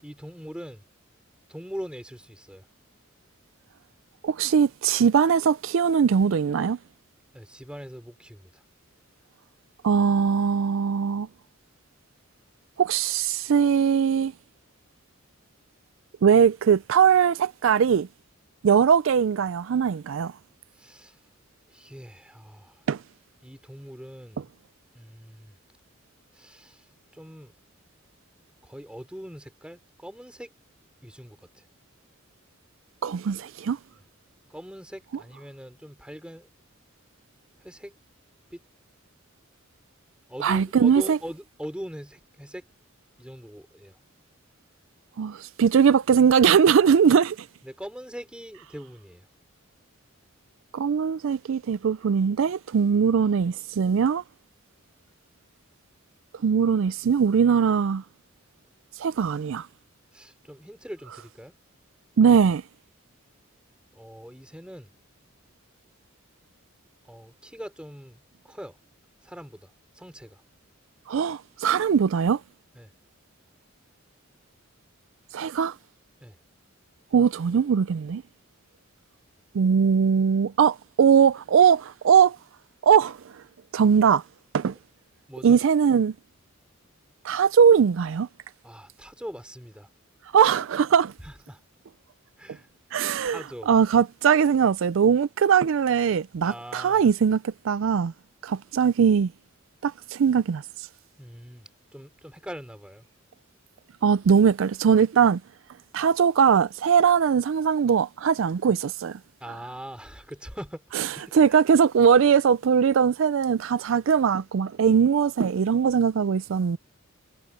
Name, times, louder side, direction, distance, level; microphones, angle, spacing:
voice 1, 0.0-0.8 1.5-2.7 7.3-8.6 20.7-21.2 21.7-22.8 23.4-24.5 24.9-25.5 26.3-27.5 28.6-30.5 31.0-31.6 34.5-36.5 37.6-37.9 38.5-38.6 40.3-42.6 43.2-44.0 47.6-49.3 60.1-61.5 63.9-64.9 67.0-68.8 69.2-70.4 72.7-72.9 76.2-76.4 85.3-85.6 88.6-89.9 91.2-91.6 92.4-92.7 93.3-93.7 96.4-97.0 101.2-103.0 109.4-111.6, equal, 5° right, 3.6 m, -41 dB
voice 2, 4.2-6.8 9.8-11.3 12.8-14.3 16.2-18.1 18.6-20.3 22.9-23.0 33.0-33.8 40.4-41.2 45.2-47.5 50.7-54.2 56.4-58.0 59.0-59.7 62.2-62.6 71.1-72.4 75.3-75.8 77.1-78.2 79.5-82.4 82.8-83.4 83.7-84.2 84.5-84.7 85.4-86.1 87.2-88.3 90.3-91.1 92.9-93.4 93.7-98.1 98.4-99.3 99.8-100.9 104.0-105.4 105.9-109.2 110.9-111.1 111.3-116.8, right 7 dB, 65° right, 0.4 m, -21 dB
head